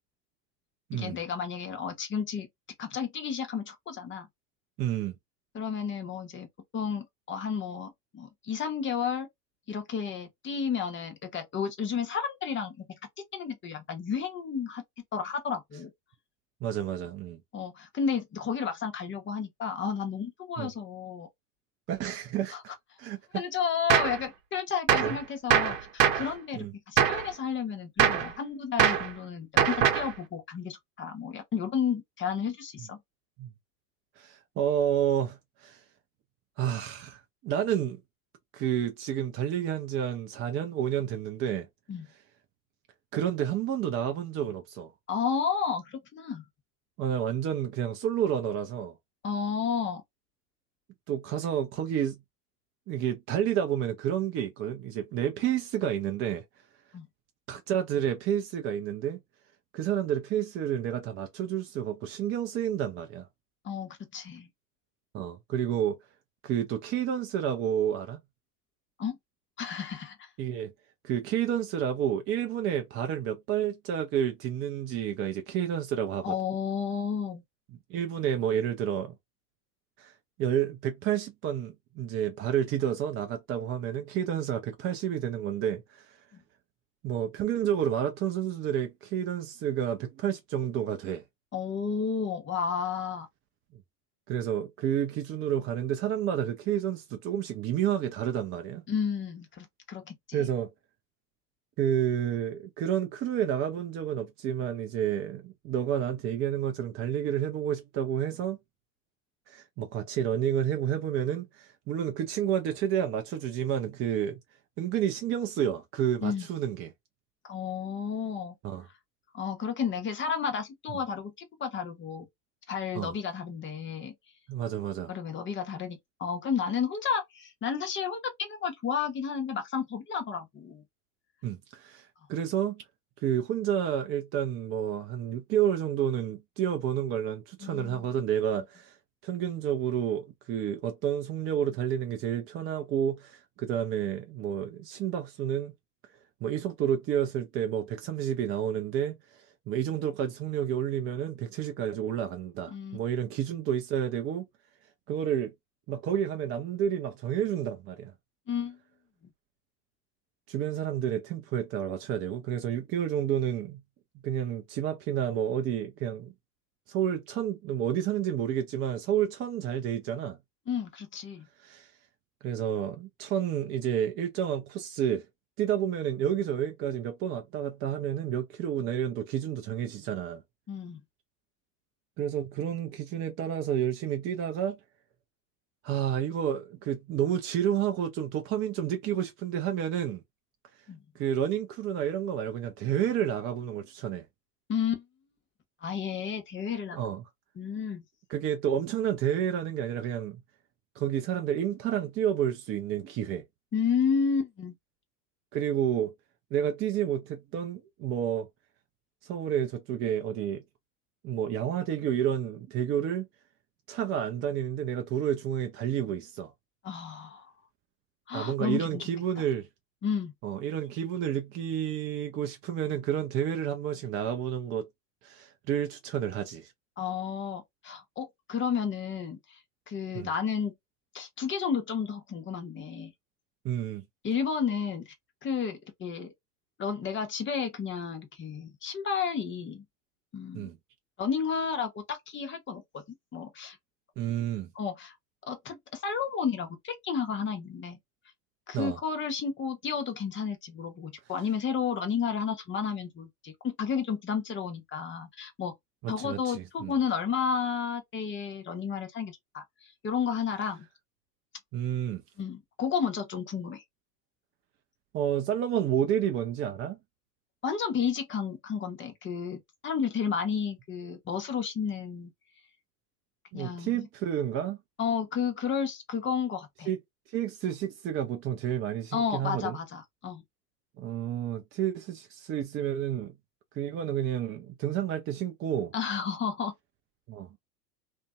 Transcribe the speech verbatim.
이게 음. 내가 만약에 어 지금 지 갑자기 뛰기 시작하면 초보잖아. 음. 그러면은 뭐 이제 보통 어 한 뭐 뭐 이삼 개월 이렇게 뛰면은 그러니까 요 요즘에 사람들이랑 이렇게 같이 뛰는 게 또 약간 유행하 했더라 하더라고. 맞아, 맞아. 음. 어 근데 거기를 막상 가려고 하니까 아 난 너무 음. 초보여서 그래서 좀 약간 그렇지 않을까 생각해서 그런 데를 음. 이렇게 같이 조인해서 하려면은 그래도 한두 달 정도는 혼자 뛰어보고 가는 게 좋다. 뭐 약간 요런 제안을 해줄 수 음. 있어? 음. 어. 아 나는 그 지금 달리기 한 지 한 사 년, 오 년 됐는데 음. 그런 데 한 번도 나가 본 적은 없어. 아 그렇구나. 어 나 완전 그냥 솔로 러너라서 어. 또 가서 거기 이게 달리다 보면은 그런 게 있거든. 이제 내 페이스가 있는데 음. 각자들의 페이스가 있는데 그 사람들의 페이스를 내가 다 맞춰줄 수가 없고 신경 쓰인단 말이야. 어 그렇지. 어 그리고 그 또 케이던스라고 알아? 어? 이게 그 케이던스라고 일 분에 발을 몇 발짝을 딛는지가 이제 케이던스라고 하거든. 어. 일 분에 뭐 예를 들어 열 백팔십 번 인제 발을 디뎌서 나갔다고 하면은 케이던스가 백팔십이 되는 건데 음. 뭐 평균적으로 마라톤 선수들의 케이던스가 백팔십 정도가 돼. 어 와. 음. 그래서 그 기준으로 가는데 사람마다 그 케이던스도 쪼금씩 미묘하게 다르단 말이야. 음 그렇 그렇겠지. 그래서 그 그런 크루에 나가 본 적은 없지만 이제 너가 나한테 얘기하는 것처럼 달리기를 해 보고 싶다고 해서 뭐 같이 러닝을 해고 해 보면은 물론 그 친구한테 최대한 맞춰 주지만 그 은근히 신경 쓰여 그 음. 맞추는 게. 어. 어. 어 그렇겠네. 그 사람마다 속도가 음. 다르고 피부가 다르고 발 어. 너비가 다른데 맞아, 맞아. 발걸음의 너비가 다르니 어 그럼 나는 혼자 나는 사실 혼자 뛰는 걸 좋아하긴 하는데 막상 겁이 나더라고. 음. 어. 그래서 그 혼자 일단 뭐 한 육 개월 정도는 뛰어 보는 걸 난 추천을 음. 하거든. 내가 평균적으로 그 어떤 속력으로 달리는 게 제일 편하고 그다음에 뭐 심박수는 뭐 이 속도로 뛰었을 때 뭐 백삼십이 나오는데 뭐 이 정도까지 속력이 올리면은 백칠십 까지 올라간다. 뭐 음. 이런 기준도 있어야 되고 그거를 막 거기 가면 남들이 막 정해 준단 말이야. 음. 주변 사람들의 템포에 따라 맞춰야 되고 그래서 육 개월 정도는 그냥 집 앞이나 뭐 어디 그냥 서울 천 뭐 어디 사는지는 모르겠지만 서울 천 잘 돼 있잖아. 음 그렇지. 그래서 천 이제 일정한 코스 뛰다 보면은 여기서 여기까지 몇 번 왔다 갔다 하면은 몇 킬로구나 이런 또 기준도 정해지잖아. 음. 그래서 그런 기준에 따라서 열심히 뛰다가 아 이거 그 너무 지루하고 좀 도파민 좀 느끼고 싶은데 하면은 음. 그 러닝 크루나 이런 거 말고 그냥 대회를 나가 보는 걸 추천해. 음. 아예 대회를 나가 어. 음. 그게 또 엄청난 대회라는 게 아니라 그냥 거기 사람들 인파랑 뛰어 볼 수 있는 기회. 음. 그리고 내가 뛰지 못했던 뭐 서울의 저쪽에 어디 뭐 양화대교 이런 대교를 차가 안 다니는데 내가 도로의 중앙에 달리고 있어. 아. 아 뭔가 너무 이런 기분 좋겠다. 기분을 음. 어 이런 기분을 느끼고 싶으면은 그런 대회를 한 번씩 나가 보는 것을 추천을 하지. 어. 어 그러면은 그 음. 나는 두 개 정도 좀 더 궁금한데 음. 일 번은 그 이렇게 런 내가 집에 그냥 이렇게 신발이 음 음. 러닝화라고 딱히 할 건 없거든. 뭐 음. 어 어 타 살로몬이라고 트레킹화가 하나 있는데 어. 그거를 신고 뛰어도 괜찮을지 물어보고 싶고 아니면 새로 러닝화를 하나 장만하면 좋을지 꼭 가격이 좀 부담스러우니까 뭐 맞지, 적어도 맞지. 음. 초보는 얼마대의 러닝화를 사는 게 좋다. 요런 거 하나랑 음. 음 고거 먼저 좀 궁금해. 어 살로몬 모델이 뭔지 알아? 완전 베이직한 한 건데 그 사람들이 제일 많이 그 멋으로 신는 뭐 그냥 티에프인가? 어 그 그럴 수 그건 것 같아. T TX6가 보통 제일 많이 어 신긴 맞아, 하거든. 맞아. 어. 어 TX6 있으면은 그 이거는 그냥 등산 갈 때 신고 어.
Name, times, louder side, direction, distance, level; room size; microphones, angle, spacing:
voice 1, 0.9-2.5 2.8-4.3 5.5-6.5 6.7-9.3 9.7-13.0 13.3-14.8 15.1-15.9 17.5-21.3 22.5-22.6 23.3-33.0 41.9-42.1 45.1-46.4 49.2-50.0 56.9-57.1 63.6-64.5 69.0-69.2 69.6-70.3 76.2-77.4 86.3-86.4 91.5-93.3 98.9-100.5 116.2-116.5 117.4-118.6 119.3-121.3 121.6-122.3 122.7-124.1 125.1-130.8 137.6-138.1 152.7-153.0 158.5-158.8 170.7-171.4 180.7-181.0 190.9-191.0 194.7-195.0 195.8-197.0 197.6-198.0 203.7-204.7 216.8-217.5 218.3-219.1 220.0-220.3 227.0-229.4 229.9-230.7 231.1-233.1 234.2-235.1 235.4-236.3 236.8-239.8 240.3-240.7 241.2-243.0 243.3-243.8 244.8-245.1 245.5-248.0 248.7-255.7 256.1-259.6 260.0-260.9 262.4-263.8 267.6-272.3 273.5-274.1 275.0-276.9 279.1-280.4 285.9-286.7, left 7 dB, 25° left, 0.8 m, -32 dB
voice 2, 4.8-5.2 16.6-17.4 20.6-20.7 21.9-22.7 23.0-23.2 25.0-25.2 26.5-26.7 33.4-33.5 34.2-35.8 36.6-38.0 38.5-41.7 43.1-44.9 47.0-48.9 51.1-52.2 52.9-56.4 57.5-59.2 59.7-63.3 65.1-66.0 66.4-68.2 70.4-70.7 71.0-76.3 77.9-79.1 80.0-80.1 80.4-86.2 87.0-91.2 94.3-98.8 100.3-100.7 101.8-108.6 109.5-114.4 114.8-116.9 118.6-118.9 122.9-123.1 124.5-125.1 131.4-132.8 133.2-139.0 139.2-145.7 146.4-154.4 155.1-155.5 155.9-158.1 160.5-163.8 164.2-166.3 166.9-170.4 171.6-171.9 172.4-175.2 175.6-180.4 182.2-184.8 185.8-190.2 191.2-194.3 196.9-197.2 198.3-200.4 201.0-203.4 205.5-206.1 206.5-208.5 209.2-210.6 211.2-213.3 213.9-216.5 218.3-219.7 220.4-224.9 225.2-226.7 230.1-230.3 233.6-234.0 240.5-240.8 244.2-244.7 248.7-249.0 256.0-256.9 261.7-262.2 265.1-267.0 273.5-274.8 276.9-277.0 277.3-279.8 281.0-283.3 283.7-285.9 287.3-287.5, right 10 dB, 30° right, 0.4 m, -30 dB
Gunshot gunfire, 23.9-24.2 24.9-25.2 25.5-26.3 27.0-27.3 28.0-28.3 28.8-29.1 29.6-30.1, right 9 dB, 55° right, 0.9 m, -23 dB
2.5 x 2.2 x 2.3 m
hypercardioid pair, 90°, 50 cm